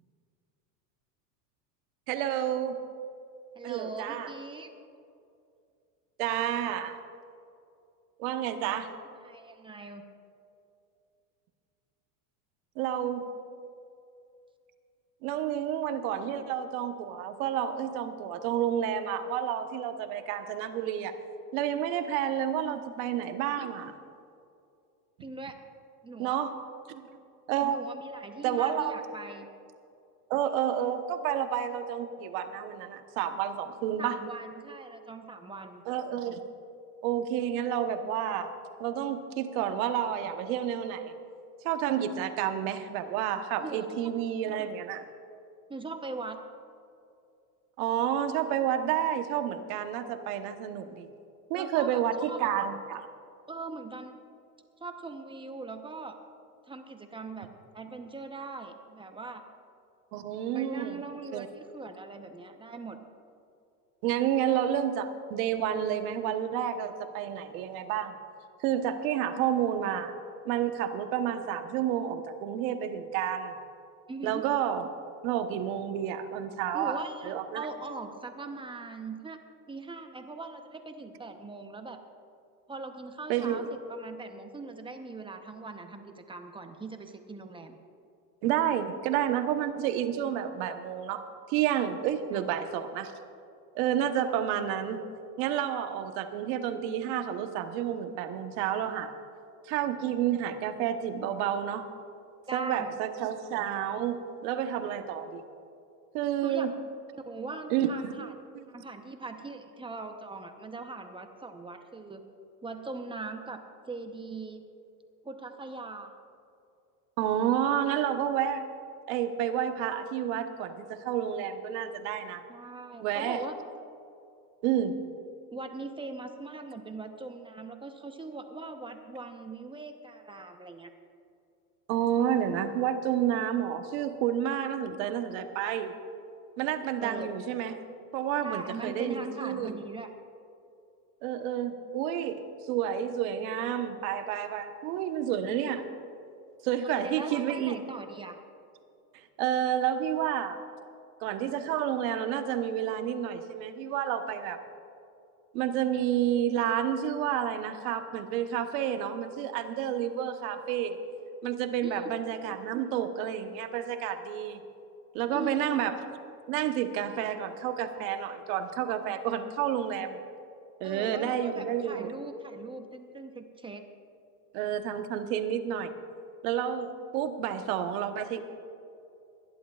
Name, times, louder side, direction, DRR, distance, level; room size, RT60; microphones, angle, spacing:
voice 1, 2.1-2.8 3.6-4.3 6.2-7.0 8.2-8.9 12.8-13.3 15.2-21.1 21.5-24.0 26.2-26.5 26.9-27.2 27.5-27.8 28.4-28.9 30.3-34.2 35.9-36.4 37.0-38.5 38.8-41.1 41.6-45.0 47.8-51.1 51.5-53.1 60.1-61.0 61.3-61.5 64.0-68.1 68.6-70.1 70.4-73.5 74.2-74.9 75.2-77.7 83.3-83.7 88.4-91.2 91.5-93.1 93.7-95.1 95.4-99.1 99.6-101.9 102.5-105.4 106.1-106.7 107.7-108.3 117.2-118.6 119.1-122.4 123.0-123.4 124.6-125.0 131.9-135.9 136.6-137.8 138.1-139.8 141.2-145.9 146.6-147.8 149.4-150.6 151.2-154.6 155.5-161.0 161.4-164.6 165.1-166.2 166.5-170.2 170.8-172.1 174.5-175.9 176.4-178.4, right 10 dB, 65° right, 7 dB, 1.2 m, -30 dB
voice 2, 3.5-4.7 9.2-10.0 21.9-22.0 25.2-25.5 26.0-26.4 27.7-29.5 34.0-35.8 43.6-43.9 45.7-46.4 51.5-52.4 53.5-54.2 54.8-56.2 56.7-57.5 57.7-59.4 60.5-63.0 74.1-74.4 76.7-79.4 79.7-82.0 82.7-87.8 92.3-92.5 102.5-102.9 106.4-106.7 107.3-108.3 108.7-112.2 112.6-114.6 115.2-116.1 122.5-123.5 125.5-130.9 137.0-137.3 138.4-140.1 147.0-148.4 161.8-162.1 165.3-165.8 170.8-173.8, right 3 dB, 10° right, 5 dB, 0.9 m, -41 dB
29.0 x 11.0 x 2.4 m, 2.5 s
supercardioid pair, 120°, 46 cm